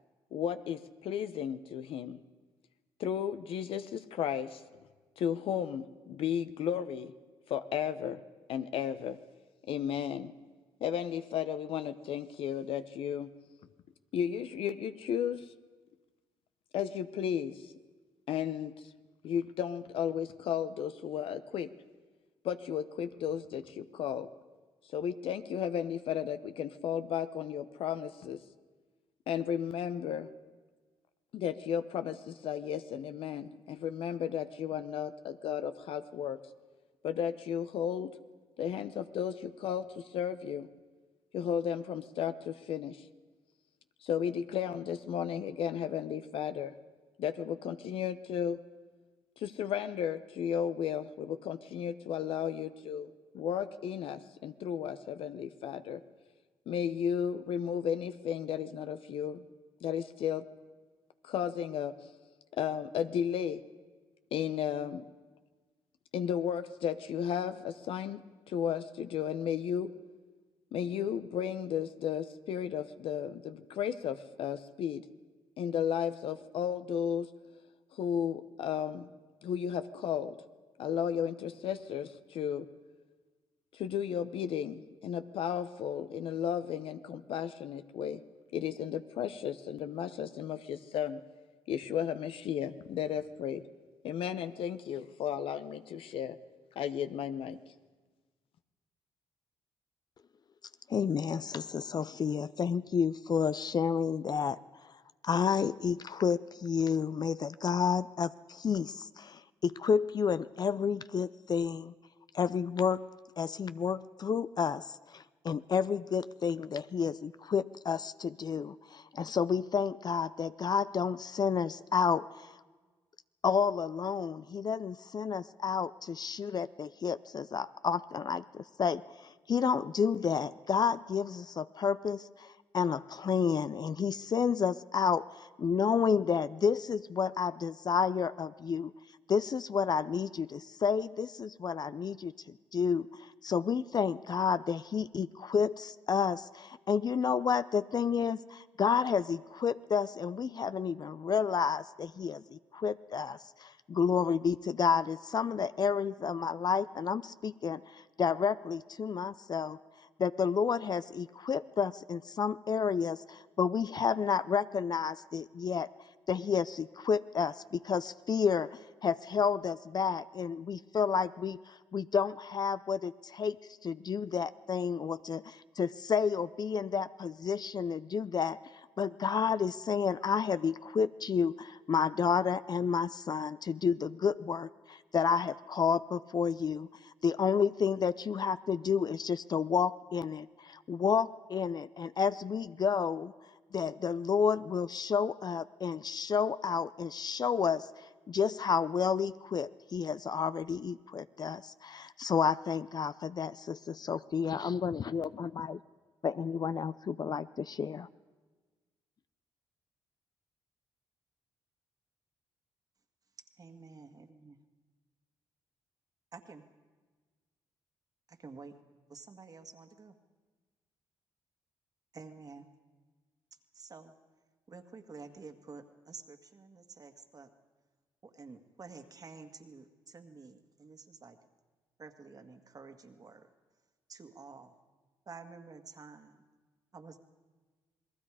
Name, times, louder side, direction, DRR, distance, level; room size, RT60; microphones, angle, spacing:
voice 1, 0.3-2.2 3.0-4.6 5.2-7.1 7.5-8.2 8.5-9.2 9.7-10.3 10.8-13.3 14.1-15.4 16.7-17.6 18.3-18.7 19.2-21.7 22.4-24.3 24.9-28.4 29.3-30.3 31.3-36.4 37.0-38.1 38.6-40.7 41.3-43.0 44.0-46.7 47.2-48.6 49.4-56.0 56.7-59.4 59.8-60.4 61.2-61.9 62.6-63.6 64.3-65.0 66.1-68.2 68.5-69.9 70.7-75.0 75.6-77.3 77.9-79.1 79.4-80.3 80.8-82.7 83.7-88.2 88.5-91.2 91.7-93.6 94.0-96.4 96.8-97.6, left 9 dB, 75° left, 11 dB, 0.9 m, -34 dB
voice 2, 100.9-104.6 104.8-104.9 105.2-111.9 112.3-122.6 123.4-138.9 139.3-159.8 160.2-165.9 166.3-173.6 173.8-178.6 179.0-193.3 193.7-205.8 206.2-208.1, left 6 dB, 45° left, 15 dB, 0.5 m, -31 dB
voice 3, 213.6-214.6 216.3-216.7 218.3-218.8 219.1-220.2 222.1-222.7 223.7-224.1 224.7-227.5 228.2-231.4 232.0-233.5 234.1-234.8 235.3-236.4 236.9-237.2, right 4 dB, 40° right, 6 dB, 2.0 m, -50 dB
28.0 x 20.0 x 5.0 m, 1.3 s
supercardioid pair, 60°, 9 cm